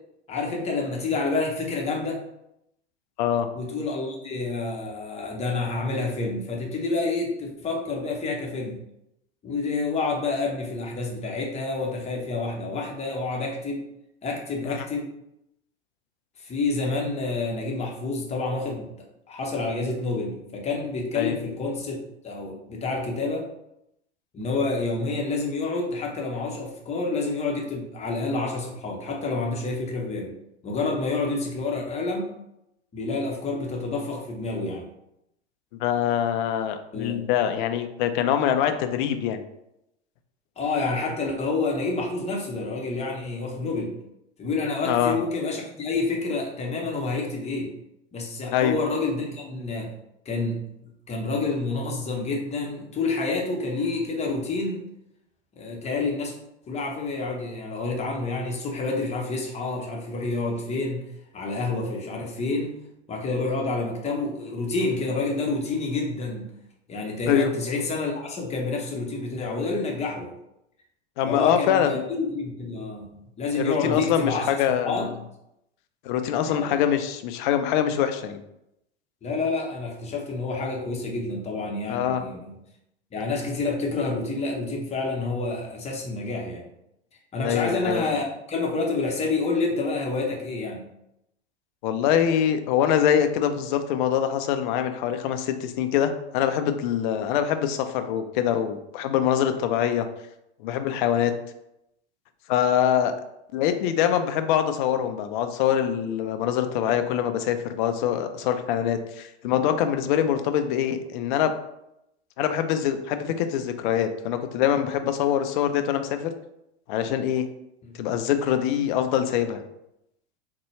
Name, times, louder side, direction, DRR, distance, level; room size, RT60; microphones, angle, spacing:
voice 1, 0.3-2.2 3.5-8.8 9.4-13.8 14.2-15.1 16.4-18.8 19.3-23.4 24.3-30.3 30.6-32.3 32.9-34.9 36.9-37.2 40.6-44.0 44.4-47.7 48.1-49.9 50.3-54.8 55.5-56.4 56.7-62.8 63.1-66.5 66.9-70.3 71.2-73.0 73.4-74.5 74.8-75.1 76.4-76.8 79.2-82.6 83.1-86.7 87.3-90.9 117.8-118.0, left 3 dB, 20° left, -1 dB, 0.8 m, -28 dB
voice 2, 35.8-39.4 44.8-45.2 48.5-48.8 67.3-67.5 71.2-72.0 73.6-75.1 76.0-78.4 81.9-82.2 87.4-88.2 91.8-100.1 100.6-101.3 102.5-103.1 103.5-111.5 112.4-116.3 116.9-117.5 118.0-119.6, left 9 dB, 45° left, 8 dB, 0.5 m, -24 dB
3.9 x 2.2 x 3.2 m, 0.83 s
hypercardioid pair, 100°, 33 cm